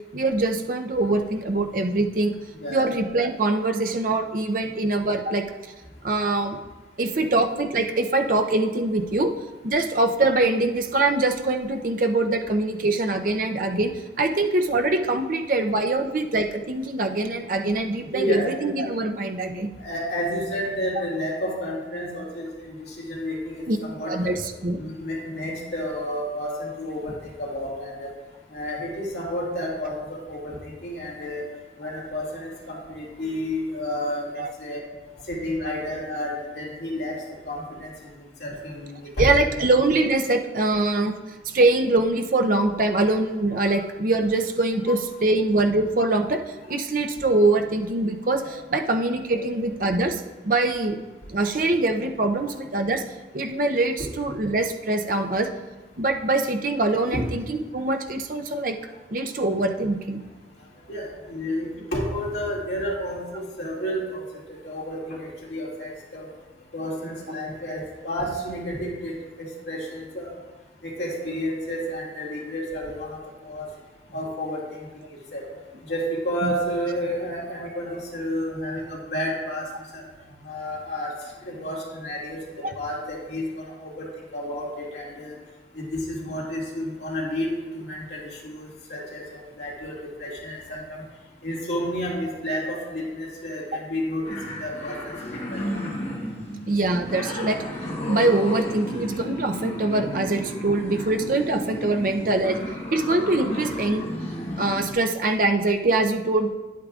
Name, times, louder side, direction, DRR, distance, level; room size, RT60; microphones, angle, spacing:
voice 1, 0.1-2.3 2.7-5.4 6.0-6.6 7.0-9.3 9.6-13.9 14.2-19.7 23.7-23.8 24.1-24.8 34.4-34.5 39.2-41.1 41.5-51.0 51.3-53.0 53.3-55.5 56.0-58.8 59.1-60.2 76.4-76.5 82.6-82.7 96.7-97.6 98.1-102.6 102.9-104.0 104.6-106.5, right 2 dB, 50° right, 4 dB, 0.7 m, -23 dB
voice 2, 18.1-18.5 19.8-24.3 24.8-28.1 28.5-31.4 31.8-34.8 35.3-37.2 37.4-38.1 38.4-39.3 43.6-43.8 48.3-48.8 49.4-49.5 57.0-57.2 60.9-64.2 64.5-66.3 66.7-69.1 69.7-70.3 70.8-73.7 74.1-74.8 75.1-75.4 75.9-79.7 79.9-80.0 80.4-81.1 81.4-84.1 84.3-85.3 85.7-91.0 91.4-95.6 101.0-101.1, equal, 75° left, -4 dB, 2.4 m, -31 dB
sound 1, 94.2-104.9, equal, 35° left, 1.1 m, -33 dB
10.0 x 8.4 x 2.4 m, 1.2 s
head